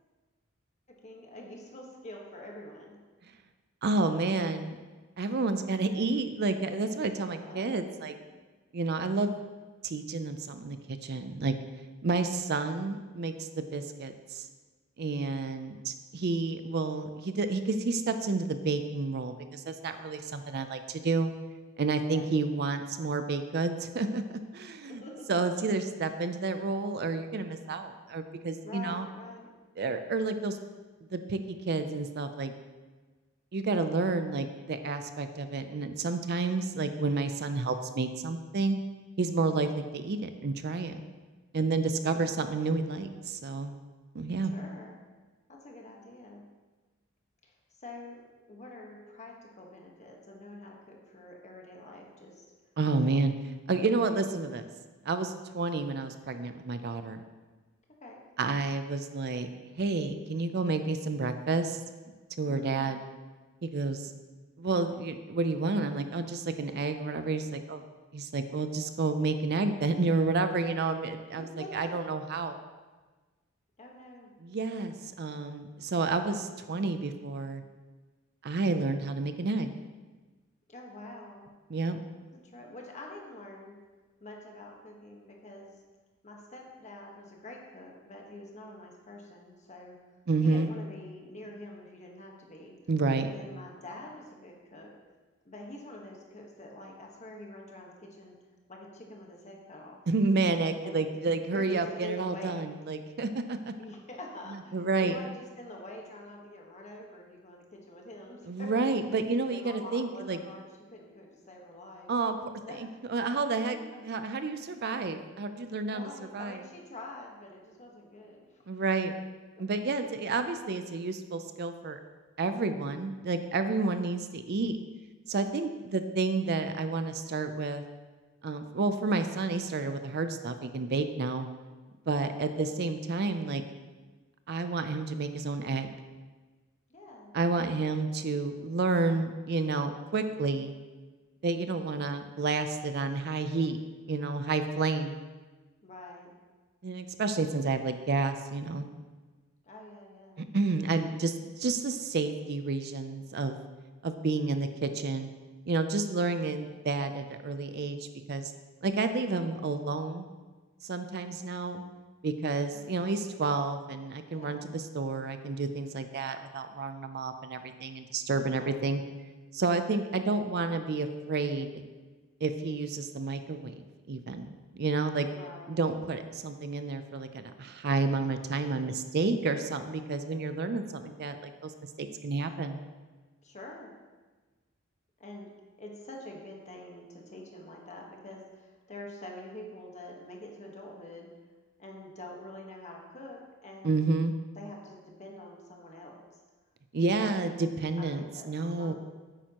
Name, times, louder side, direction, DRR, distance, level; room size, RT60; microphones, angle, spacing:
voice 1, 1.0-3.0 7.4-7.8 21.9-22.4 24.9-25.4 28.6-29.5 42.1-42.5 44.4-45.0 45.5-46.4 47.4-47.5 47.8-48.2 48.5-52.3 58.0-58.3 62.4-62.9 71.4-72.0 73.8-74.3 80.7-81.5 82.3-83.7 84.2-85.7 86.2-90.0 90.4-92.7 93.2-94.9 95.4-98.3 98.7-100.0 100.8-101.1 101.3-102.7 103.8-108.9 109.5-112.1 112.7-112.9 115.6-118.8 132.2-132.3 132.7-132.9 136.9-137.3 145.8-146.3 149.6-150.4 156.2-156.5 162.7-163.1 164.3-164.7 168.4-168.9 175.3-175.9 183.4-183.9 185.2-185.5 185.8-191.3 191.8-194.0 194.5-196.2 197.2-197.6 198.0-198.5 198.8-198.9, left 1 dB, 35° left, 0 dB, 1.3 m, -46 dB
voice 2, 3.8-4.8 5.2-8.1 8.7-9.4 9.8-11.5 12.0-14.5 15.0-21.3 21.8-25.0 25.3-29.1 29.8-30.6 31.1-32.5 33.5-38.8 39.2-41.0 41.5-43.8 44.1-44.5 52.8-53.3 53.7-54.7 55.0-57.2 58.4-59.5 59.8-61.8 62.4-63.0 63.6-64.1 64.6-67.8 68.1-71.5 71.7-72.6 74.4-77.6 78.4-79.7 81.7-82.0 90.3-90.7 92.9-93.3 100.1-103.7 104.7-105.2 108.5-110.4 112.1-112.4 113.1-113.8 114.0-116.6 118.7-119.1 119.6-122.0 122.4-124.8 125.3-127.8 128.4-131.5 132.1-133.6 134.5-135.9 137.3-140.7 141.4-143.8 144.1-145.2 146.8-148.9 150.5-153.6 154.0-155.3 155.7-158.5 158.8-160.3 160.8-161.8 162.2-169.0 169.5-171.8 172.4-173.7 174.1-175.3 175.7-181.7 182.0-182.8 193.8-194.4 196.9-198.9, right 3 dB, 50° right, 9 dB, 0.5 m, -30 dB
9.2 x 8.9 x 3.0 m, 1.3 s
head